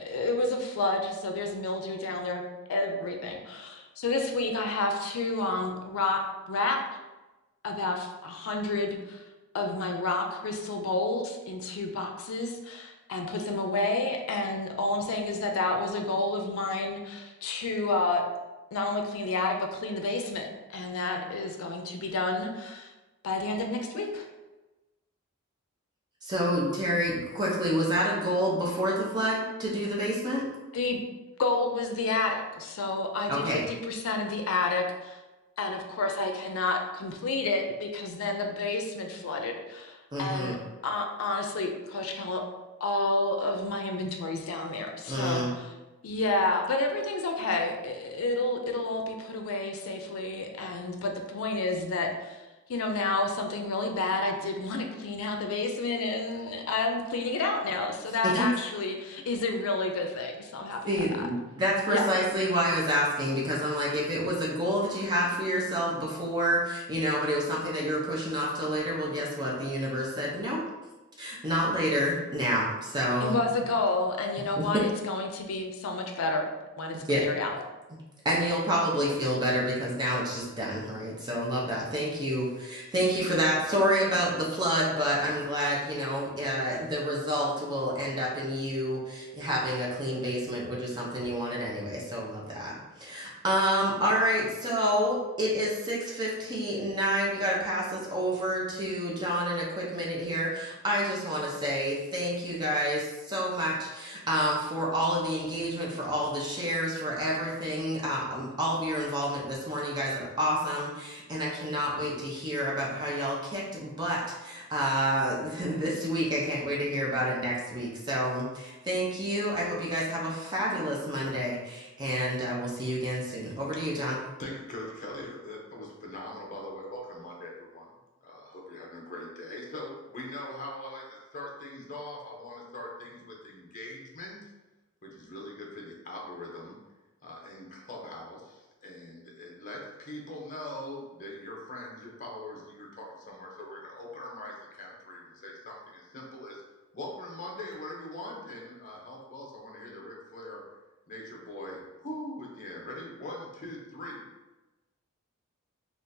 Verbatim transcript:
it was a flood, so there's mildew down there, everything. So this week I have to um, rock, wrap about a hundred of my rock crystal bowls into boxes and put them away. And all I'm saying is that that was a goal of mine to uh, not only clean the attic, but clean the basement. And that is going to be done by the end of next week. So Terry, quickly, was that a goal before the flood to do the basement? The goal was the attic. So I did fifty percent of the attic. And of course I cannot complete it because then the basement flooded. Mm-hmm. And uh, honestly, Coach Keller, all of my inventory's down there. So mm. yeah, but everything's okay. It'll it'll all be put away safely. And but the point is that, you know, now something really bad, I did want to clean out the basement, and I'm cleaning it out now. So that actually is a really good thing. So I'm happy with that. That's precisely yeah. why I was asking, because I'm like, if it was a goal that you had for yourself before, you know, but it was something that you were pushing off till later, well, guess what? The universe said, no, not later, now. So it was a goal, and you know what? It's going to be so much better when it's figured yeah. out. And you'll probably feel better because now it's just done, right? So I love that. Thank you. Thank you for that. Sorry about the flood, but I'm glad, you know, uh, the result will end up in you having a clean basement, which is something you wanted anyway. So I love that. Um, all right, so it is six fifty-nine. We got to pass this over to John in a quick minute here. I just want to say thank you guys so much. Um, for all of the engagement, for all the shares, for everything, um, all of your involvement this morning. You guys are awesome, and I cannot wait to hear about how y'all kicked butt uh, this week. I can't wait to hear about it next week. So thank you. I hope you guys have a fabulous Monday, and uh, we'll see you again soon. Over to you, John. Thank you, Coach Kelly. That was phenomenal, by the way. Welcome to Monday, everyone. Uh, hope you're having a great day. So we know how I like to start things off. I want to start things with engagement, which is really good for the algorithm uh, in Clubhouse. And it lets people know that your friends, your followers, you're talking somewhere. So we're going to open our mics at the count of three. We're going to say something as simple as, welcome to Monday, whatever you want. And uh, health wealth, I want to hear the Ric Flair Nature Boy whoo at the end. Ready? One, two, three.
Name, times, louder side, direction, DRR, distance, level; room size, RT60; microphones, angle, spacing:
voice 1, 0.0-2.4 2.7-6.2 6.5-6.8 7.6-9.2 9.5-18.2 18.7-22.9 23.2-24.2 30.7-31.0 31.4-35.2 35.6-40.6 40.8-42.4 42.8-45.7 46.0-52.4 52.7-61.1 61.9-62.1 73.2-76.5 76.8-77.6, left 3 dB, 85° left, 3 dB, 0.4 m, -30 dB
voice 2, 26.2-30.5 33.3-33.6 40.1-40.6 45.1-45.5 58.2-58.5 60.9-70.6 71.2-73.4 74.6-74.9 77.0-77.3 78.2-124.2, equal, 20° right, -3 dB, 0.6 m, -29 dB
voice 3, 123.7-124.1 124.4-127.9 128.2-134.5 135.0-136.8 137.2-146.6 146.9-150.6 151.1-154.3, left 1 dB, 40° left, -1 dB, 0.6 m, -42 dB
3.6 x 2.4 x 2.6 m, 1.1 s
head